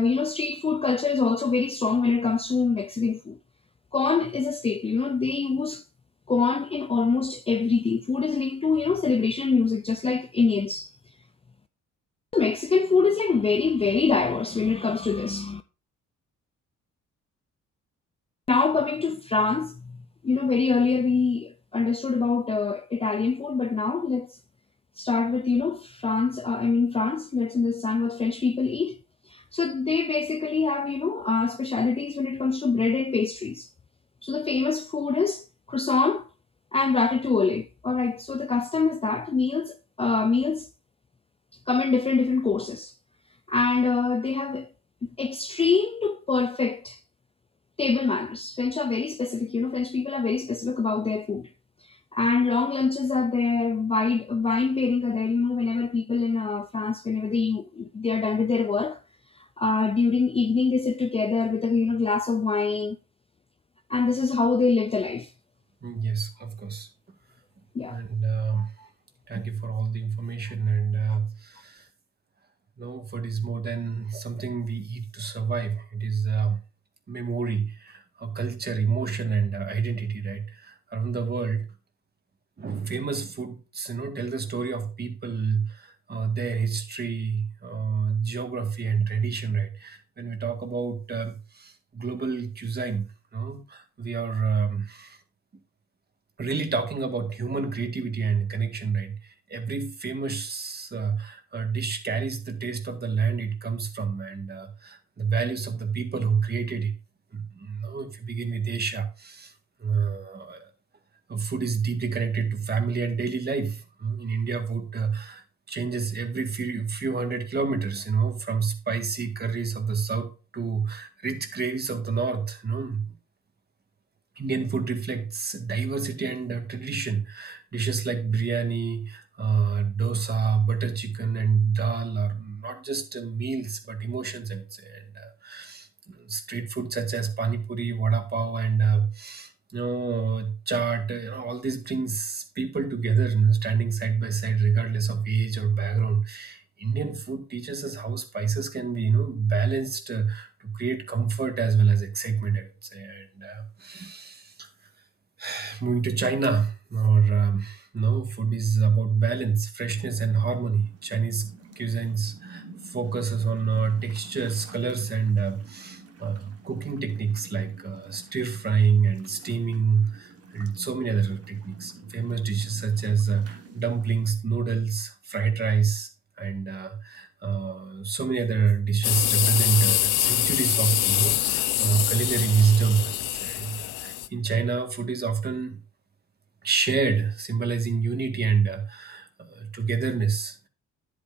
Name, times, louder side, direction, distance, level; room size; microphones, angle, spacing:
voice 1, 0.0-3.4 3.9-5.8 6.3-10.9 12.3-15.6 18.5-20.0 20.2-24.4 25.0-29.0 29.3-33.7 34.2-36.3 36.7-40.7 41.7-42.9 43.5-44.7 45.2-47.0 47.8-51.5 51.9-59.0 59.3-63.0 63.9-65.3 67.7-68.0 68.5-68.9 71.1-71.2, left 4 dB, 20° left, 0.4 m, -25 dB
voice 2, 65.8-66.9 67.8-68.7 69.3-71.9 72.8-76.6 77.1-81.7 82.6-93.0 93.3-95.2 96.4-106.9 107.3-109.5 109.8-110.7 111.3-123.1 124.4-154.7 155.4-161.5 161.8-176.1 176.4-185.8 186.6-190.7, right 6 dB, 35° right, 1.8 m, -27 dB
sound 1, 159.9-174.4, right 3 dB, 50° right, 1.4 m, -48 dB
sound 2, 179.0-184.3, left 15 dB, 90° left, 0.6 m, -24 dB
9.9 x 8.6 x 2.6 m
cardioid pair, 90°, 30 cm